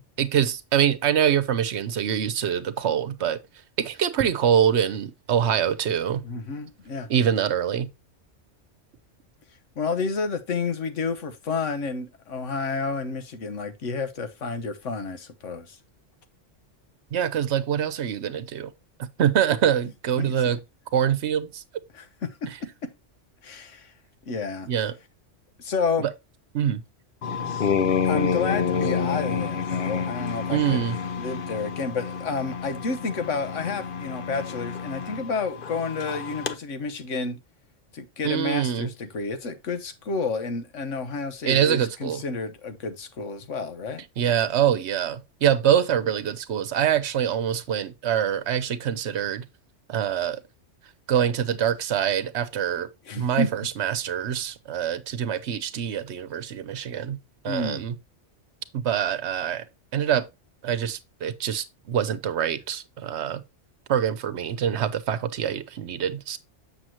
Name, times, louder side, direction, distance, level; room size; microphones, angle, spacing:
voice 1, 0.0-3.4 3.8-6.2 7.1-7.9 17.1-18.7 19.2-20.6 20.9-21.6 24.7-24.9 26.5-26.8 30.5-31.0 38.2-38.9 41.4-42.2 44.2-49.4 49.9-50.4 51.1-52.9 53.2-57.2 57.4-57.9 58.7-59.6 59.9-60.3 60.6-63.4 63.9-66.4, right 9 dB, 65° right, 1.1 m, -24 dB
voice 2, 6.2-7.1 9.8-15.8 20.2-20.4 21.9-22.4 23.4-23.9 24.2-24.7 25.6-26.1 28.1-30.9 31.2-37.4 37.9-44.0 53.1-53.5 57.4-57.8, left 4 dB, 85° left, 1.4 m, -30 dB
sound 1, 27.2-36.5, left 6 dB, 50° left, 0.8 m, -28 dB
7.6 x 6.8 x 3.0 m
omnidirectional pair, 1.2 m